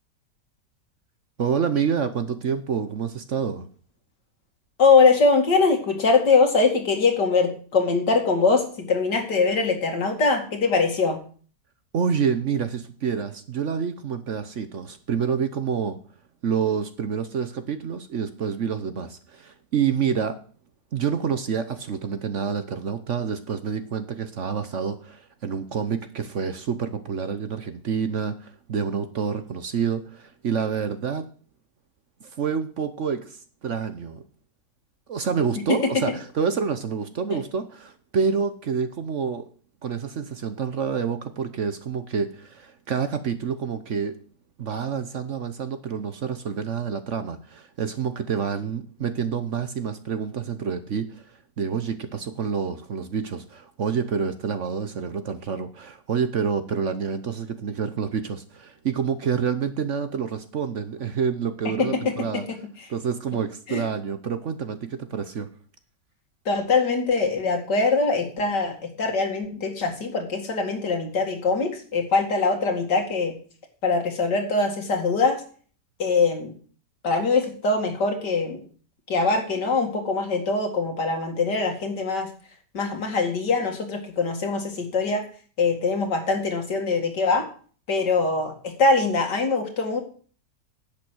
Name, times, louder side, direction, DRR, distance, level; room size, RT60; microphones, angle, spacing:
voice 1, 1.4-3.7 11.9-16.0 16.4-20.4 20.9-31.2 32.2-34.2 35.1-39.5 39.8-44.2 44.6-62.4 62.9-65.5, right 6 dB, 55° right, 10 dB, 1.0 m, -28 dB
voice 2, 4.8-11.2 35.7-36.2 37.3-37.4 61.6-62.9 63.7-63.8 66.5-73.3 73.8-75.4 76.0-76.5 77.0-78.6 79.1-82.3 82.7-85.2 85.6-87.5 87.9-90.0, left 4 dB, 80° left, 3 dB, 2.9 m, -22 dB
10.5 x 8.2 x 6.2 m, 0.42 s
omnidirectional pair, 1.8 m